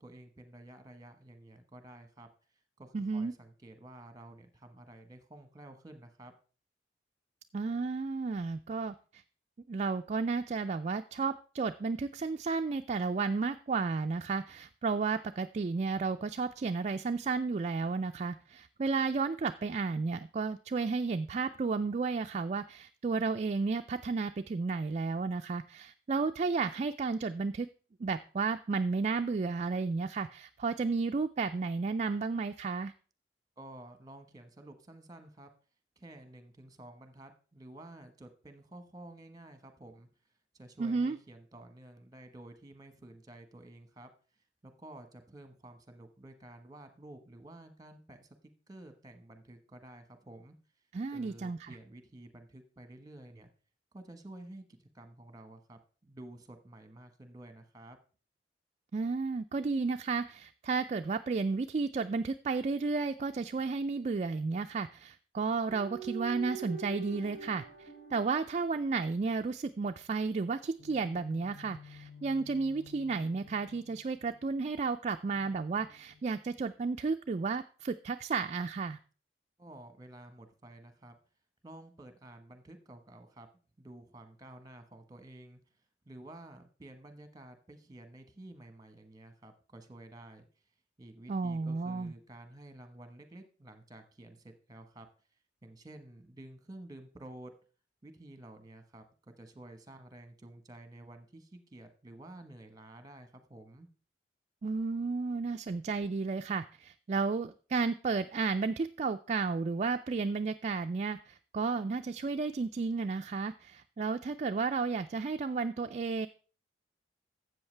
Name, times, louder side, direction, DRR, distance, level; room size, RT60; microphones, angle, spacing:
voice 1, 0.0-2.3 2.8-6.3 33.6-35.5 36.0-40.1 40.5-44.1 44.6-48.4 48.7-50.5 51.1-53.5 53.9-58.0 79.6-81.2 81.6-83.5 83.8-85.6 86.0-90.4 91.0-95.1 95.6-97.5 98.0-103.9, right 1 dB, 20° right, 9 dB, 1.2 m, -51 dB
voice 2, 2.9-3.3 7.5-9.2 9.7-27.7 28.0-32.9 40.8-41.2 50.9-51.7 58.9-79.0 91.3-92.1 104.6-116.3, right 4 dB, 40° right, 7 dB, 0.3 m, -32 dB
sound 1, 65.7-69.4 70.8-74.5 75.3-76.6, right 5 dB, 60° left, 2.6 m, -47 dB
12.5 x 7.9 x 3.3 m, 0.38 s
head